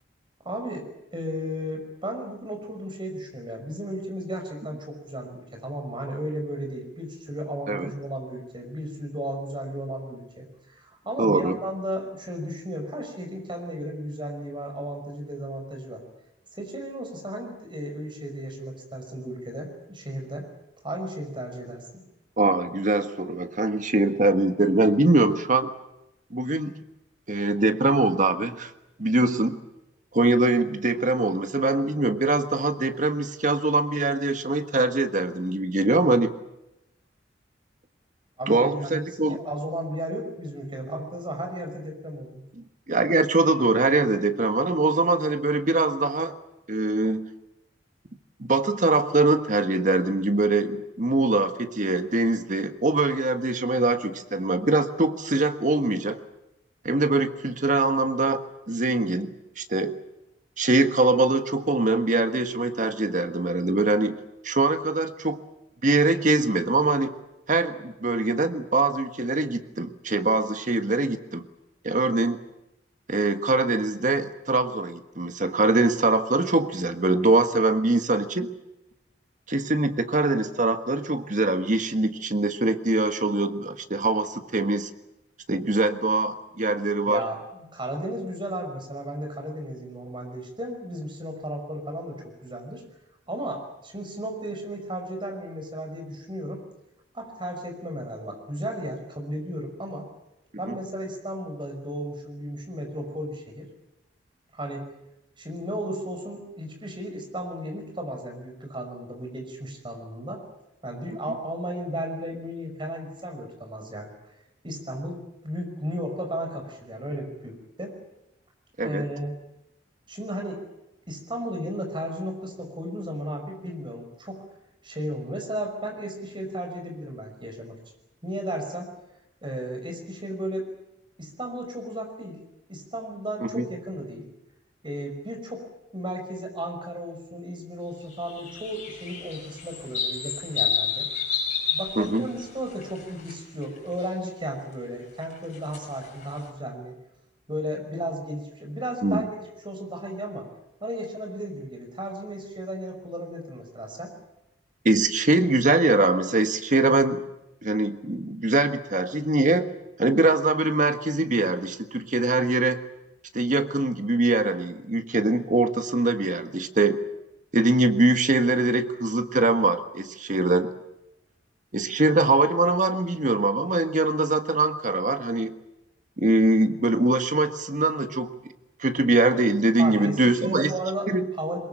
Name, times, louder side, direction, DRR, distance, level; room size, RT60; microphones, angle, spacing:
voice 1, 0.4-16.0 16.5-20.5 20.8-21.8 38.4-42.4 87.0-92.8 93.3-96.6 97.1-100.1 100.6-103.7 104.5-104.9 105.4-110.4 110.8-114.1 114.6-118.0 118.8-119.3 120.1-120.6 121.1-124.4 124.8-127.8 128.2-128.9 129.4-130.7 131.2-132.4 132.7-134.2 134.8-141.1 141.7-146.9 147.5-149.4 149.6-150.5 150.8-154.1 179.8-181.1 181.4-181.6, equal, 30° right, 4 dB, 5.7 m, -34 dB
voice 2, 11.2-11.6 22.4-25.7 26.3-26.7 27.3-28.7 29.0-29.6 30.1-36.3 38.5-39.4 42.9-46.3 46.7-47.3 48.4-56.2 56.8-58.4 58.7-59.9 60.6-64.2 64.4-65.4 65.8-67.1 67.5-71.5 71.8-72.4 73.1-78.5 79.5-84.9 85.5-87.2 100.7-100.8 118.8-119.0 133.4-133.7 142.0-142.3 149.0-149.2 154.8-157.2 157.6-159.7 160.0-162.8 163.3-167.0 167.5-170.7 171.7-175.5 176.2-178.3 178.8-180.7 181.1-181.2, right 2 dB, 45° right, 8 dB, 1.5 m, -23 dB
sound 1, 138.2-143.3 143.6-144.0 145.2-146.5, left 7 dB, 45° left, 6.2 m, -30 dB
23.0 x 21.5 x 9.0 m, 0.90 s
head